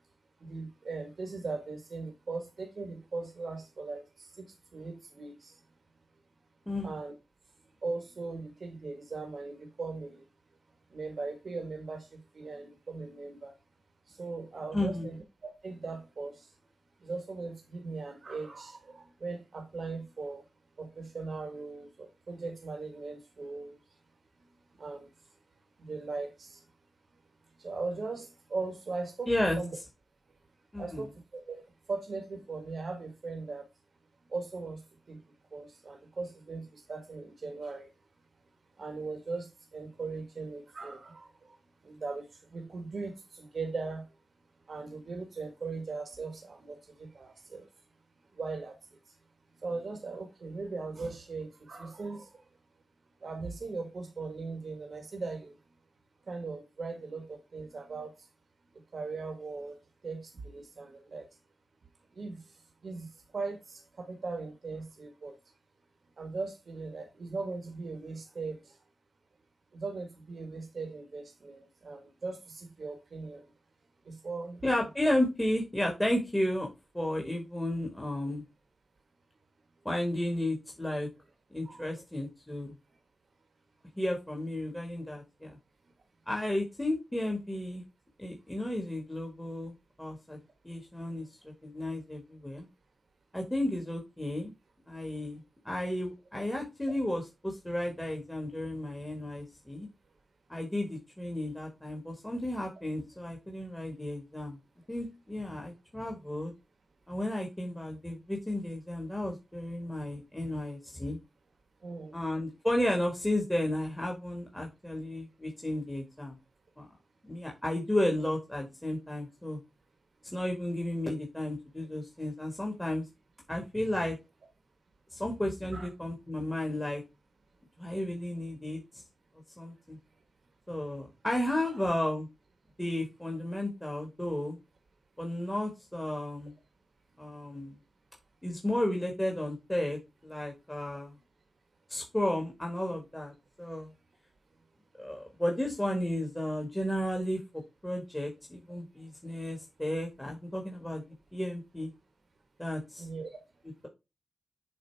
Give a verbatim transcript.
The um, places I've been seeing, the course taking the course lasts for like six to eight weeks, and also you take the exam and you become a member. You pay your membership fee and you become a member. So I was just thinking, if I take that course, it's also going to give me an edge when applying for operational roles or project management roles and the likes. So I was just also I spoke to somebody. Yes. I spoke to somebody. Fortunately for me, I have a friend that also wants to take the course, and the course is going to be starting in January. And it was just encouraging me to that we, should, we could do it together, and we'll be able to encourage ourselves and motivate ourselves while at it. So I was just like, okay, maybe I'll just share it with you since I've been seeing your post on LinkedIn and I see that you kind of write a lot of things about the career world, the tech space, and the likes. If it's quite capital intensive, but I'm just feeling like it's not going to be a wasted it's not going to be a wasted investment. Um, just to seek your opinion before. Yeah, P M P. Yeah, thank you for even um finding it like interesting to hear from me regarding that. Yeah, I think P M P, eh, you know, is a global uh, certification. It's recognized everywhere. I think it's okay. I I I actually was supposed to write that exam during my N Y C. I did the training that time, but something happened, so I couldn't write the exam. I think, yeah, I traveled, and when I came back, they've written the exam. That was during my N Y C. Mm, And funny enough, since then, I haven't actually written the exam. Wow. Me, I I do a lot at the same time, so it's not even giving me the time to do those things. And sometimes I feel like some questions do come to my mind, like, do I really need it or something? So I have um, the fundamental though, but not um, um, it's more related on tech like uh, Scrum and all of that. So, uh, but this one is uh, generally for projects, even business, tech. I'm talking about the P M P that yeah. you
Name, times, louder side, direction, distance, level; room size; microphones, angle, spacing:
voice 1, 0.4-5.5 6.8-7.1 7.8-10.2 10.9-13.5 14.1-16.5 17.0-20.4 20.8-23.8 24.8-25.1 25.8-26.6 27.6-29.8 30.8-33.6 34.3-34.8 35.1-35.2 35.5-37.9 38.8-41.3 41.8-42.2 42.5-44.1 44.7-47.7 48.3-48.7 49.6-52.3 53.2-55.5 56.3-58.1 58.9-59.8 60.0-61.3 62.1-62.4 62.8-65.4 66.2-68.8 69.7-73.5 74.0-74.9 81.6-81.9 111.8-112.2 125.7-125.9 131.8-131.9 153.0-153.3, right 3 dB, 70° right, 1.4 m, -39 dB
voice 2, 14.7-15.1 29.3-29.6 30.7-31.0 74.6-76.7 76.9-78.4 79.8-81.1 81.5-82.7 84.0-85.6 86.3-87.8 88.2-89.7 90.0-90.4 90.6-92.7 93.3-94.5 94.9-99.9 100.5-104.6 104.9-106.5 107.1-111.2 112.1-116.4 116.8-116.9 117.2-119.6 120.3-123.0 123.5-124.2 125.1-127.0 127.8-129.0 129.6-130.0 130.7-132.3 132.8-134.6 135.2-136.5 137.2-137.7 138.4-141.1 141.9-143.3 143.6-143.9 145.0-147.4 147.8-151.0 151.3-151.9 152.6-153.1, left 1 dB, 15° left, 1.5 m, -33 dB
7.5 x 2.8 x 4.4 m
cardioid pair, 55°, 0 cm